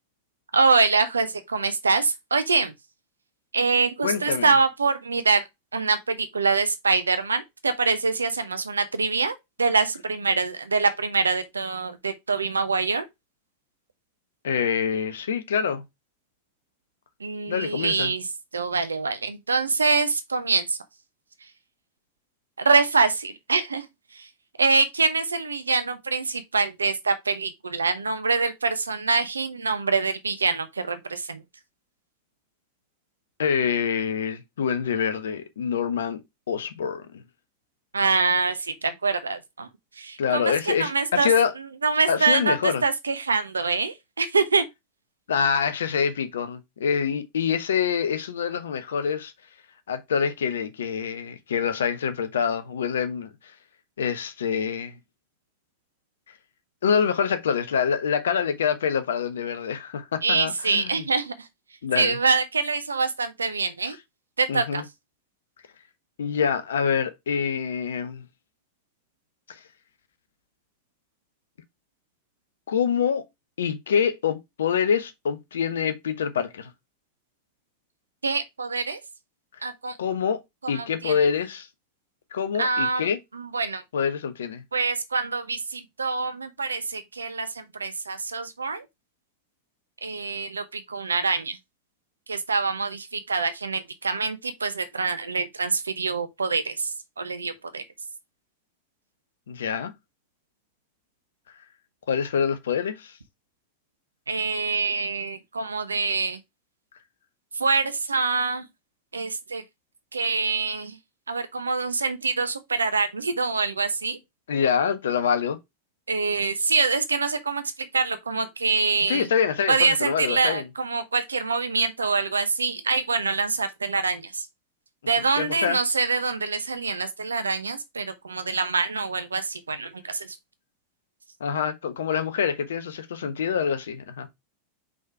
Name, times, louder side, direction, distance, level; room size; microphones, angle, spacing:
voice 1, 0.5-2.7 3.5-5.4 5.7-13.1 17.2-20.8 22.6-23.9 24.1-24.3 24.6-31.4 37.9-39.7 40.0-41.3 41.6-44.7 60.2-61.5 61.9-64.0 64.4-64.8 78.2-79.0 79.6-80.0 80.6-81.2 82.6-83.1 83.3-83.8 84.7-88.8 90.0-91.6 92.3-97.8 104.3-106.4 107.5-108.7 109.1-109.6 110.1-111.0 111.3-114.2 116.1-119.3 119.7-124.5 125.1-130.3, right 4 dB, 75° right, 0.9 m, -25 dB
voice 2, 4.0-4.5 14.4-15.8 17.5-18.1 33.4-36.2 36.5-37.2 40.2-41.5 42.1-42.8 45.3-49.3 49.9-53.3 54.0-55.0 56.8-61.0 61.8-62.2 64.5-64.8 66.2-68.2 69.5-69.6 72.7-73.2 73.6-76.7 80.0-80.4 80.7-81.7 82.3-83.2 83.9-84.6 99.5-99.9 102.1-103.2 114.5-115.6 119.1-120.7 125.4-125.8 131.4-134.3, left 7 dB, 65° left, 1.0 m, -25 dB
4.9 x 4.4 x 4.5 m
figure-of-eight pair, 90°, 0 cm